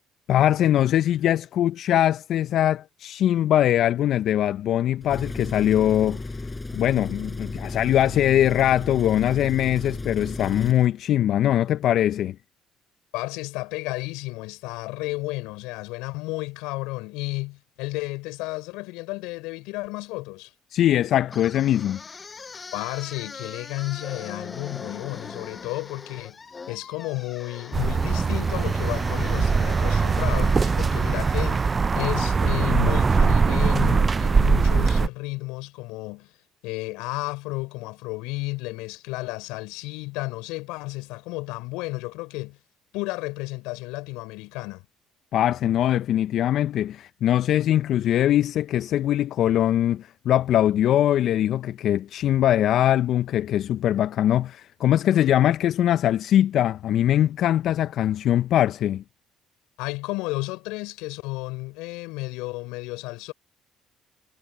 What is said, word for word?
Parce, no sé si ya escuchaste esa chimba de álbum, el de Bad Bunny, parce, el que salió, bueno, pues ya salió hace rato, weón, hace meses, pero está muy chimba, ¿no? ¿No te parece? Parce, está pegadísimo, está re bueno, o sea, suena muy cabrón. Y el de, ¿te estás refiriendo al de debí tirar más fotos? Sí, exacto, ese mismo. Parce, qué elegancia de álbum, huevón, y sobre todo porque es como muy, muy distinto a lo que Bad Bunny nos tiene acostumbrados, porque mira que es eh, muy caribeño, tiene muchos ritmos como eh, afro, como afrobeat, le mezcla la salsita, no sé, parce, está como tan bueno, yo creo que pura representación latinoamericana. Parce, no, definitivamente. No sé si inclusive viste que este Willy Colón lo aplaudió y le dijo que qué chimba de álbum, que que es súper bacano. ¿Cómo es que se llama el que es una salsita? A mí me encanta esa canción, parce. Hay como dos o tres que son eh, medio, medio salsón.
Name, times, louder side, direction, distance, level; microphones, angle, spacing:
voice 1, 0.3-6.4 6.7-12.4 20.7-22.0 45.3-59.0, left 11 dB, 65° left, 0.5 m, -22 dB
Engine, 5.0-10.9, left 2 dB, 20° left, 5.5 m, -34 dB
voice 2, 13.1-20.5 22.7-26.4 26.7-36.3 36.6-42.6 42.9-44.8 59.8-63.3, left 23 dB, 80° left, 4.7 m, -32 dB
sound 1, 21.3-32.3, left 4 dB, 35° left, 7.8 m, -41 dB
sound 2, 27.7-35.1, right 5 dB, 35° right, 0.4 m, -21 dB
hypercardioid pair, 60°, 0 cm